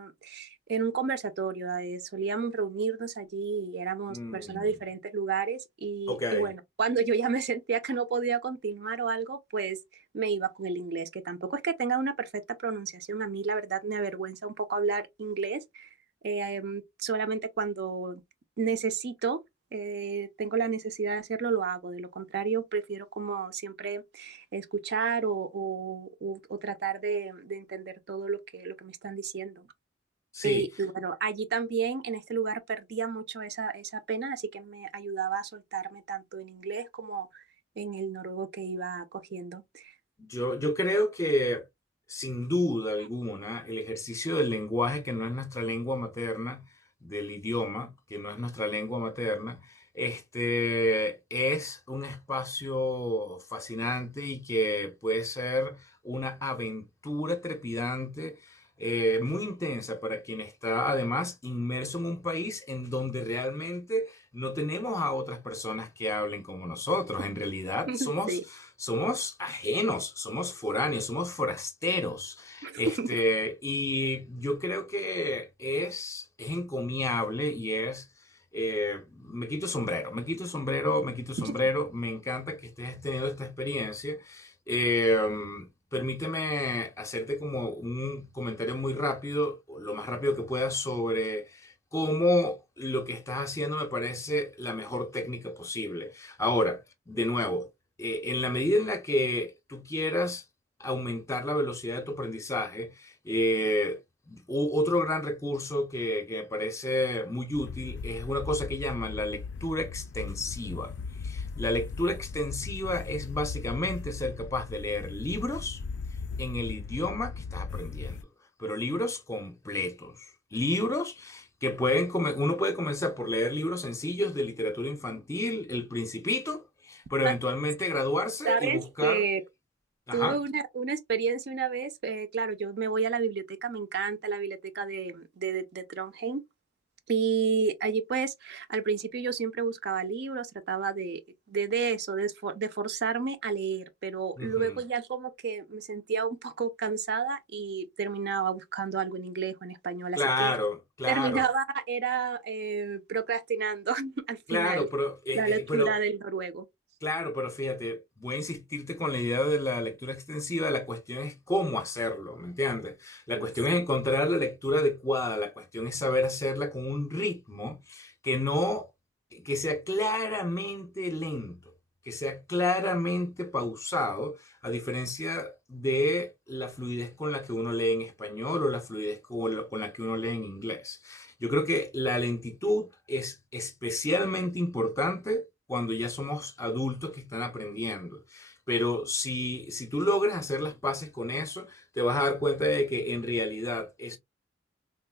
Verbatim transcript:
en un conversatorio, eh, solíamos reunirnos allí y éramos mm. personas de diferentes lugares y, okay. y bueno, cuando yo ya me sentía que no podía continuar o algo, pues me iba con el inglés, que tampoco es que tenga una perfecta pronunciación. A mí la verdad me avergüenza un poco hablar inglés, eh, solamente cuando necesito, eh, tengo la necesidad de hacerlo, lo hago. De lo contrario, prefiero como siempre escuchar o, o, o, o tratar de, de entender todo lo que, lo que me están diciendo. Sí. Y, y bueno, allí también, en este lugar, perdía mucho esa, esa pena, así que me ayudaba a soltarme tanto en inglés como en el noruego que iba cogiendo. Yo, yo creo que, sin duda alguna, el ejercicio del lenguaje, que no es nuestra lengua materna, del idioma, que no es nuestra lengua materna, este, es un espacio fascinante y que puede ser una aventura trepidante, eh, muy intensa para quien está además inmerso en un país en donde realmente no tenemos a otras personas que hablen como nosotros. En realidad somos, sí. somos ajenos, somos foráneos, somos forasteros. Este, y yo creo que es, es encomiable y es, eh, me quito el sombrero, me quito el sombrero, me quito el sombrero, me encanta que estés teniendo esta experiencia. Eh, permíteme hacerte como un comentario muy rápido, lo más rápido que puedas, sobre cómo lo que estás haciendo me parece la mejor técnica posible. Ahora, de nuevo, eh, en la medida en la que tú quieras aumentar la velocidad de tu aprendizaje, eh, otro gran recurso que, que me parece muy útil es una cosa que llaman la lectura extensiva. La lectura extensiva es básicamente ser capaz de leer libros en el idioma que estás aprendiendo, pero libros completos, libros que pueden, uno puede comenzar por leer libros sencillos de literatura infantil, El Principito, pero eventualmente graduarse y buscar... Que... Tuve una, una experiencia una vez, eh, claro, yo me voy a la biblioteca, me encanta la biblioteca de, de, de Trondheim, y allí pues al principio yo siempre buscaba libros, trataba de, de, de eso, de, de forzarme a leer, pero uh-huh. luego ya como que me sentía un poco cansada y terminaba buscando algo en inglés o en español, así claro, que claro. terminaba, era eh, procrastinando al final claro, pero, eh, la lectura pero... del noruego. Claro, pero fíjate, voy a insistirte con la idea de la lectura extensiva. La cuestión es cómo hacerlo, ¿me entiendes? La cuestión es encontrar la lectura adecuada, la cuestión es saber hacerla con un ritmo que no, que sea claramente lento, que sea claramente pausado, a diferencia de la fluidez con la que uno lee en español o la fluidez con, con la que uno lee en inglés. Yo creo que la lentitud es especialmente importante cuando ya somos adultos que están aprendiendo. Pero si, si tú logras hacer las paces con eso, te vas a dar cuenta de que en realidad es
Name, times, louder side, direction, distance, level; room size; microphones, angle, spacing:
voice 1, 0.0-9.8 10.1-15.9 16.2-18.2 18.6-19.4 19.7-29.7 30.4-37.4 37.8-39.9 67.9-68.4 72.6-73.2 81.4-81.5 127.2-127.3 128.4-129.4 130.1-136.4 137.1-141.2 141.5-150.6 151.1-154.9 155.3-156.7 163.3-163.5, right 5 dB, 60° right, 0.4 m, -31 dB
voice 2, 4.1-4.6 6.1-6.5 30.3-30.6 40.2-41.6 42.1-46.6 47.0-49.6 49.9-55.8 56.0-68.4 68.8-78.1 78.5-97.7 98.0-100.4 100.8-104.0 104.3-110.9 111.2-115.8 116.4-118.2 118.6-129.2 130.1-130.4 144.4-144.8 150.2-151.5 154.5-155.9 157.0-168.9 169.3-171.6 172.1-194.2, left 1 dB, 15° left, 0.5 m, -30 dB
sound 1, 107.5-118.2, left 5 dB, 75° left, 0.3 m, -38 dB
3.6 x 2.4 x 2.2 m
head